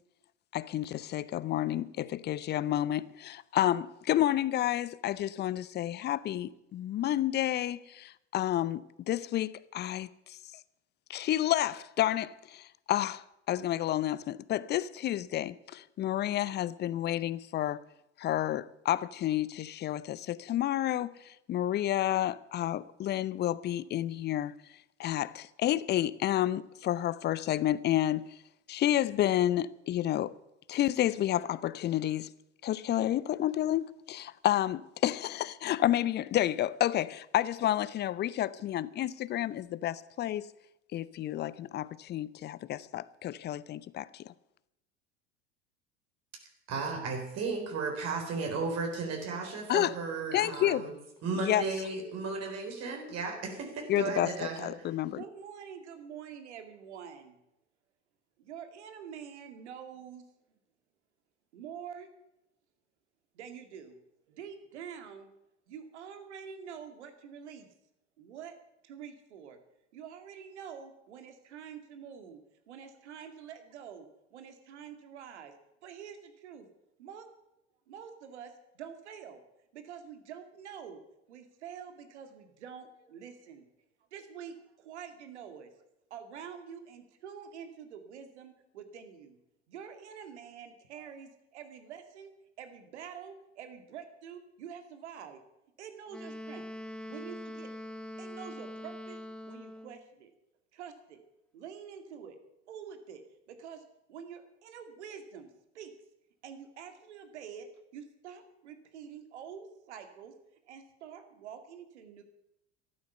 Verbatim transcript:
I can just say good morning if it gives you a moment. Um, good morning, guys. I just wanted to say happy Monday. Um, this week, I she left. Darn it. Uh, I was gonna make a little announcement, but this Tuesday, Maria has been waiting for her opportunity to share with us. So tomorrow, Maria uh, Lynn will be in here at eight a.m. for her first segment, and she has been, you know. Tuesdays we have opportunities. Coach Kelly, are you putting up your link? Um, or maybe you're, there you go. Okay. I just want to let you know, reach out to me on Instagram is the best place if you like an opportunity to have a guest spot. Coach Kelly, thank you. Back to you. Uh, I think we're passing it over to Natasha for ah, her thank um, you. Monday yes. motivation. Yeah. You're the ahead, best Natasha. I remember. Good morning. Good morning, everyone. Your inner man knows more than you do. Deep down, you already know what to release, what to reach for. You already know when it's time to move, when it's time to let go, when it's time to rise. But here's the truth. Most, most of us don't fail because we don't know. We fail because we don't listen. This week, quiet the noise around you and tune into the wisdom within you. Your inner man carries every lesson, every battle, every breakthrough you have survived. It knows your strength when you forget it. It knows your purpose when you question it. Trust it. Lean into it. Fool with it. Because when your inner wisdom speaks and you actually obey it, you stop repeating old cycles and start walking into new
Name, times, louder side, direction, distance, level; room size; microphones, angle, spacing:
voice 1, 0.5-10.4 11.1-17.8 18.2-24.5 25.0-28.3 28.7-30.3 30.7-32.3 32.6-40.5 40.9-44.3 49.7-49.9 50.3-50.8 51.4-51.6 53.9-55.2, left 12 dB, 30° left, 0.6 m, -30 dB
voice 2, 46.7-50.9 51.2-54.7, right 4 dB, 45° right, 4.0 m, -34 dB
voice 3, 55.2-57.4 58.4-60.2 61.5-62.1 63.3-64.0 64.3-65.3 65.7-67.7 68.2-68.5 68.8-69.6 69.9-72.4 72.7-75.5 75.8-76.7 77.0-77.3 77.9-79.4 79.7-81.0 81.3-83.7 84.1-85.7 86.1-89.4 89.7-92.3 92.6-95.4 95.8-96.6 97.1-97.8 98.2-99.2 99.5-100.3 100.7-101.2 101.5-102.4 102.7-103.2 103.5-103.8 104.1-105.5 105.7-105.9 106.4-110.3 110.7-112.2, right 7 dB, 70° right, 2.2 m, -46 dB
Wind instrument woodwind instrument, 96.1-100.0, left 1 dB, 5° left, 0.8 m, -43 dB
14.0 x 12.0 x 6.9 m
figure-of-eight pair, 75°, 36 cm